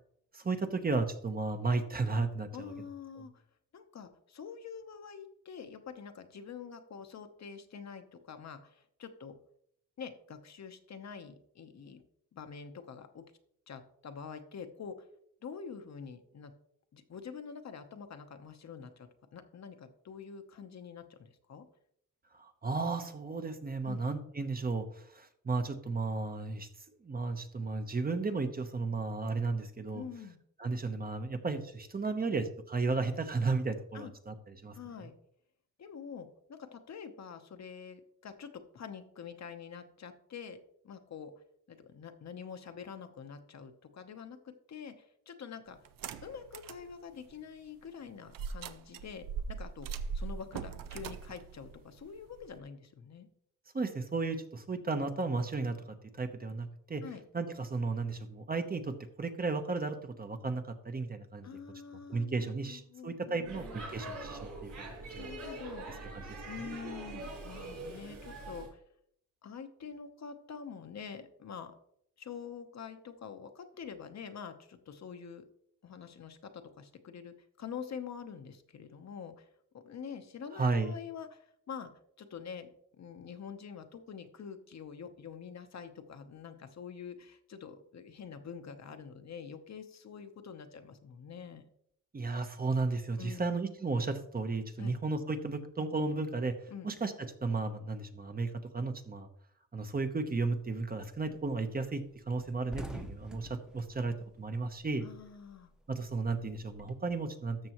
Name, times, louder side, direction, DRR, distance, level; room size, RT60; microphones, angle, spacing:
voice 1, 0.3-2.9 22.3-26.7 27.0-30.0 30.6-34.7 53.7-57.0 57.3-61.5 62.1-65.3 65.9-66.4 80.5-80.9 92.1-96.6 96.8-99.3 99.7-105.1 105.9-107.6, right 3 dB, 25° right, 7 dB, 0.9 m, -34 dB
voice 2, 2.5-3.4 3.7-9.4 10.0-12.0 12.3-13.2 13.7-14.9 15.4-16.5 16.9-21.7 23.8-24.0 29.9-30.4 33.9-34.1 34.7-35.1 35.8-40.6 40.8-41.3 41.7-45.8 46.2-53.3 57.0-57.2 61.4-63.8 65.2-65.9 66.5-68.8 69.4-71.7 72.2-75.4 75.8-79.5 79.7-81.9 82.2-82.7 83.0-91.6 93.2-93.5 94.8-94.9 96.7-96.9 105.0-105.7, left 6 dB, 55° left, 7 dB, 1.0 m, -46 dB
sound 1, 45.9-46.9 47.3-47.4 48.3-52.6, right 6 dB, 85° right, 0.7 m, -40 dB
Speech / Shout / Subway metro underground, 63.4-68.7, right 2 dB, 60° right, 4.2 m, -43 dB
sound 2, 100.6-100.9 101.3-101.5 101.7-101.9 102.2-105.2 105.5-107.1, equal, ahead, 0.9 m, -47 dB
13.0 x 6.8 x 3.0 m, 0.70 s
cardioid pair, 95°, 33 cm